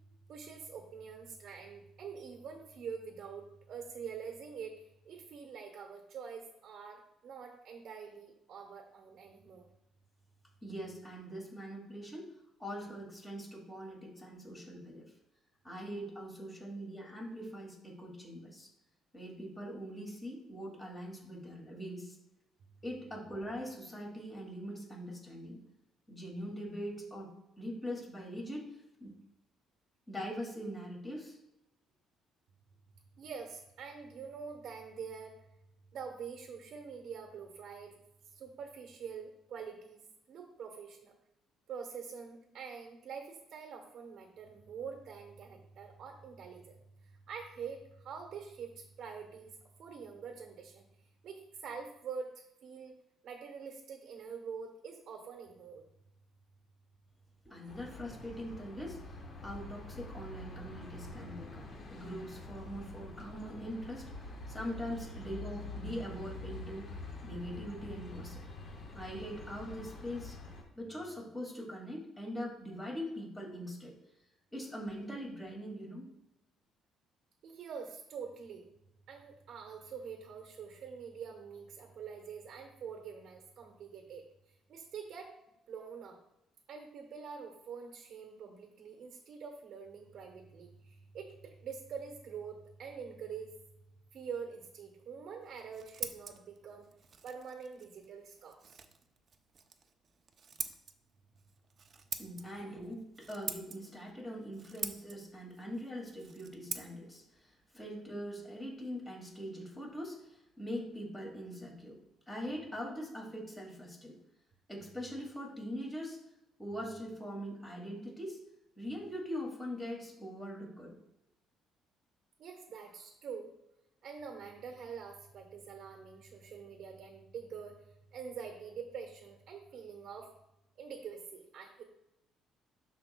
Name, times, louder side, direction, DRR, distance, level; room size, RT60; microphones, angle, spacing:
voice 1, 0.3-9.6 33.2-35.4 35.9-37.9 38.2-41.1 41.7-52.9 53.2-55.8 57.5-57.9 77.4-78.7 79.1-85.4 85.7-86.2 86.7-93.5 94.1-96.9 97.2-98.8 102.4-102.7 122.4-123.5 124.0-130.3 130.8-131.8, right 6 dB, 55° right, 3 dB, 0.9 m, -46 dB
voice 2, 10.6-12.3 12.6-15.0 15.6-18.7 19.1-22.2 22.8-25.6 26.1-27.3 27.6-28.7 29.0-29.1 30.1-31.4 57.4-68.4 68.9-70.4 70.8-73.9 74.5-76.1 102.2-112.0 112.3-114.2 114.7-116.2 116.6-118.4 118.8-120.9, equal, 15° left, -2 dB, 2.2 m, -42 dB
sound 1, 57.7-70.6, left 2 dB, 40° left, 1.2 m, -46 dB
Scissors, 95.4-109.0, right 6 dB, 35° right, 0.5 m, -47 dB
12.5 x 4.3 x 2.2 m, 0.89 s
cardioid pair, 140°, 0 cm